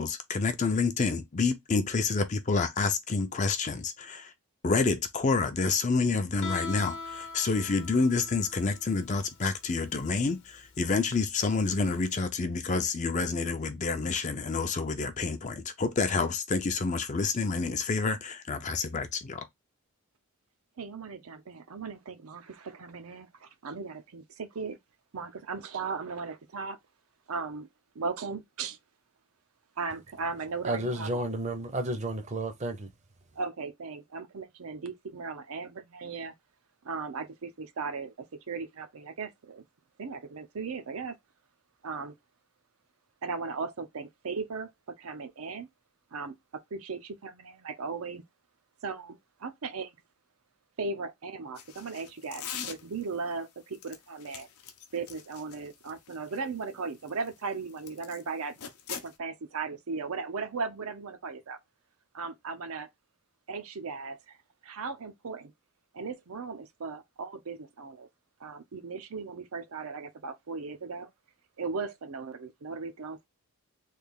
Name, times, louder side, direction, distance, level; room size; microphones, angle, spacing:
voice 1, 0.0-4.3 4.6-19.4, left 4 dB, 35° left, 0.5 m, -28 dB
Guitar, 6.4-12.1, left 4 dB, 55° left, 0.9 m, -43 dB
voice 2, 20.8-24.8 25.1-26.8 27.3-27.7 27.9-28.8 29.8-31.4 33.4-36.3 36.8-39.6 40.0-41.2 41.8-42.2 43.2-44.7 45.0-45.7 46.1-48.2 48.8-49.9 50.8-54.5 54.9-58.6 58.9-61.6 62.1-62.9 63.5-64.4 64.6-65.5 65.9-68.1 68.4-71.1 71.6-73.3, right 4 dB, 75° right, 0.6 m, -37 dB
voice 3, 30.6-32.9, right 1 dB, 30° right, 0.6 m, -32 dB
sound 1, 51.6-53.1 53.7-58.2 58.6-59.1, left 8 dB, 85° left, 0.7 m, -42 dB
3.3 x 2.3 x 3.5 m
head